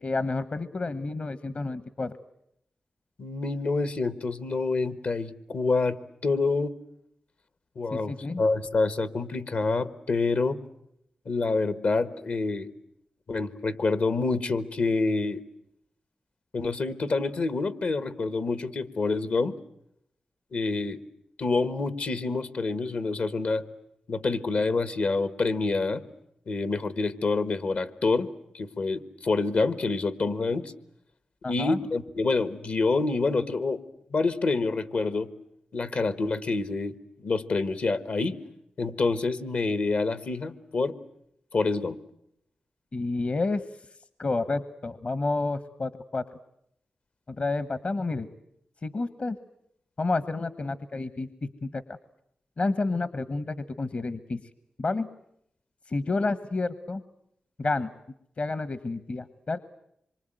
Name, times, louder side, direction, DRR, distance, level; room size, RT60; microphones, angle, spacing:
voice 1, 0.0-2.1 7.9-8.4 31.4-31.8 42.9-43.6 44.2-46.2 47.3-48.3 48.8-49.4 50.0-52.0 52.6-54.4 54.8-55.1 55.9-57.0 57.6-57.9 58.4-59.6, left 3 dB, 50° left, 15 dB, 1.1 m, -30 dB
voice 2, 3.2-6.7 7.7-10.6 11.2-12.7 13.3-15.4 16.5-19.5 20.5-21.0 21.4-23.6 24.1-26.0 26.5-30.7 31.5-33.8 34.1-35.3 35.7-36.9 37.2-38.4 38.8-40.9 41.5-42.0, left 3 dB, 70° left, 14 dB, 1.4 m, -27 dB
26.0 x 24.0 x 9.2 m, 0.74 s
cardioid pair, 60°, 3 cm